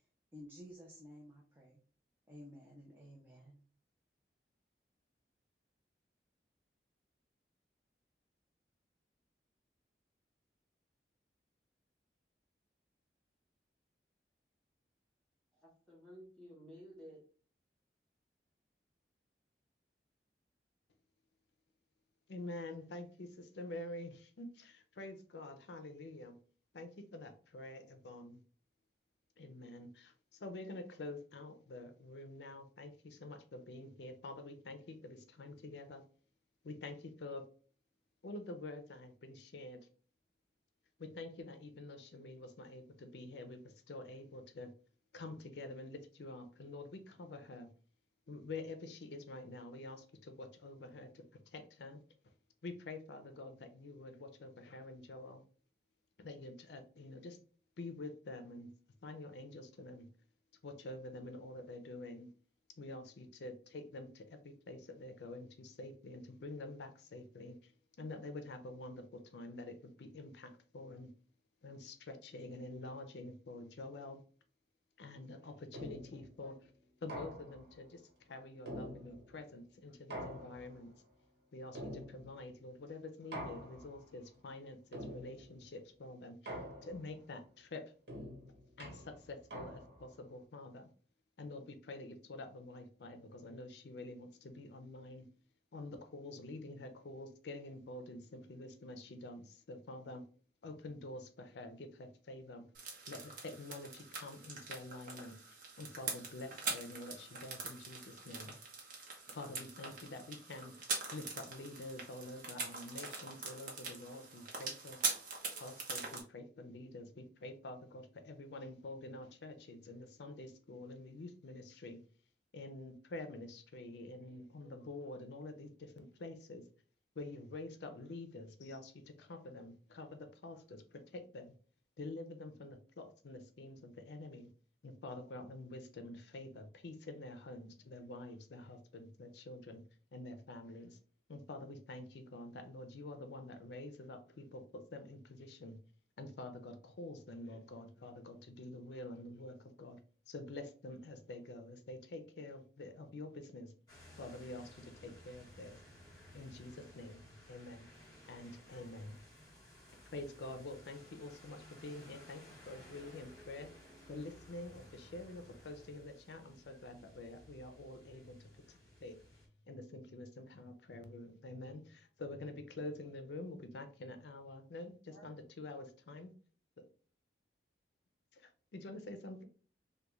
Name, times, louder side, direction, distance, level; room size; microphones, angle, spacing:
voice 1, 0.3-1.8 2.3-3.6, equal, 10° right, 0.5 m, -54 dB
voice 2, 15.5-17.2 175.1-175.3, equal, 5° left, 0.9 m, -54 dB
voice 3, 22.3-26.4 26.7-28.4 29.4-36.0 36.6-37.5 38.2-39.8 41.0-44.7 45.1-47.7 48.3-52.0 52.6-55.4 56.2-57.4 57.8-58.7 59.0-60.1 60.6-62.3 62.8-67.7 68.0-71.1 71.6-74.2 75.0-76.7 77.0-78.0 78.3-80.9 81.5-87.8 88.8-90.9 91.4-95.3 95.7-100.3 100.6-102.6 103.1-108.6 109.3-115.0 115.6-122.0 122.5-126.6 127.2-131.5 132.0-134.5 134.8-139.8 140.1-141.0 141.3-145.8 146.2-150.0 150.3-153.7 154.2-155.8 156.3-157.9 158.3-159.2 160.0-163.7 164.1-169.2 169.7-176.3 176.8-176.9 178.3-179.4, left 2 dB, 75° left, 0.5 m, -48 dB
sound 1, 75.7-76.3 77.1-77.8 78.7-79.4 80.1-80.9 81.7-82.5 83.3-84.0 84.9-85.6 86.5-87.2 88.1-90.1, equal, 65° right, 1.1 m, -46 dB
sound 2, 102.7-116.2, right 4 dB, 50° right, 0.8 m, -43 dB
sound 3, 153.9-169.5, left 1 dB, 20° left, 1.4 m, -58 dB
3.4 x 2.2 x 3.0 m
head